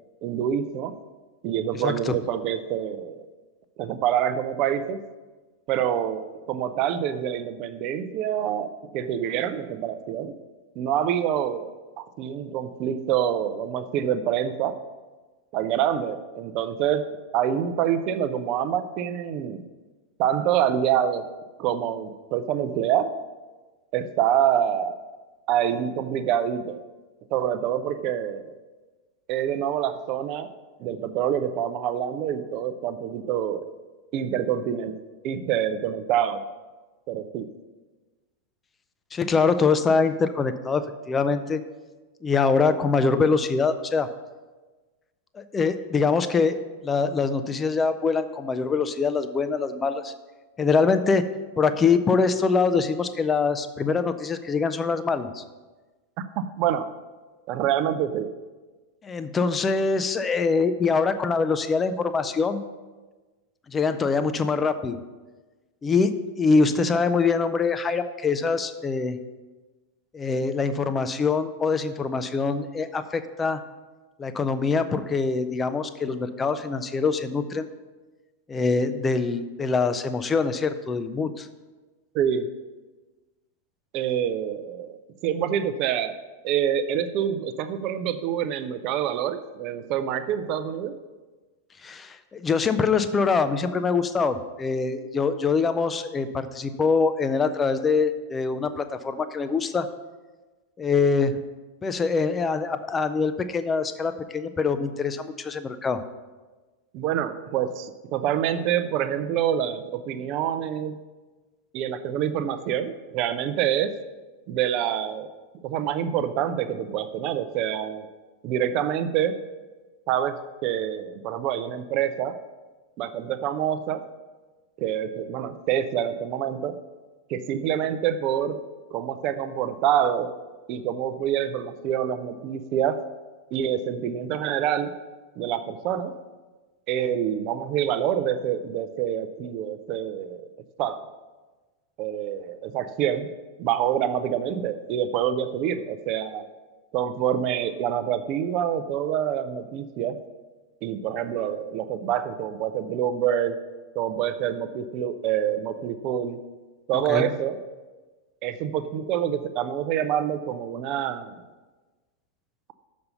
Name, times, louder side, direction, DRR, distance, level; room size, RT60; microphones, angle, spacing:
voice 1, 0.2-0.9 1.4-3.3 3.8-5.0 5.7-10.4 10.8-11.7 12.0-14.7 15.5-17.0 17.3-19.6 20.2-21.3 21.6-23.1 23.9-25.0 25.5-26.8 27.3-28.5 29.3-30.5 30.8-33.6 34.1-34.9 35.2-36.4 37.1-37.5 56.4-56.9 57.5-58.3 82.1-82.5 83.9-86.1 86.4-91.0 106.9-111.0 111.7-113.9 114.5-115.3 115.6-118.1 118.4-119.4 120.1-122.4 123.0-124.0 124.8-126.7 127.3-128.6 128.9-130.3 130.7-133.0 133.5-134.9 135.4-136.1 136.9-140.4 140.8-141.0 142.0-143.3 143.6-146.4 146.9-150.2 150.8-153.6 153.9-156.4 156.9-157.6 158.4-161.4, right 10 dB, 40° right, 11 dB, 0.5 m, -26 dB
voice 2, 1.8-2.1 39.1-41.6 42.2-44.1 45.3-50.1 50.6-51.3 51.6-55.4 59.0-62.6 63.7-65.0 65.8-69.2 70.1-73.6 74.2-77.7 78.5-81.5 91.8-99.9 100.8-101.3 101.8-106.0 157.1-157.3, left 4 dB, 20° left, 11 dB, 0.5 m, -24 dB
6.8 x 5.2 x 6.8 m, 1.3 s
figure-of-eight pair, 90°, 0 cm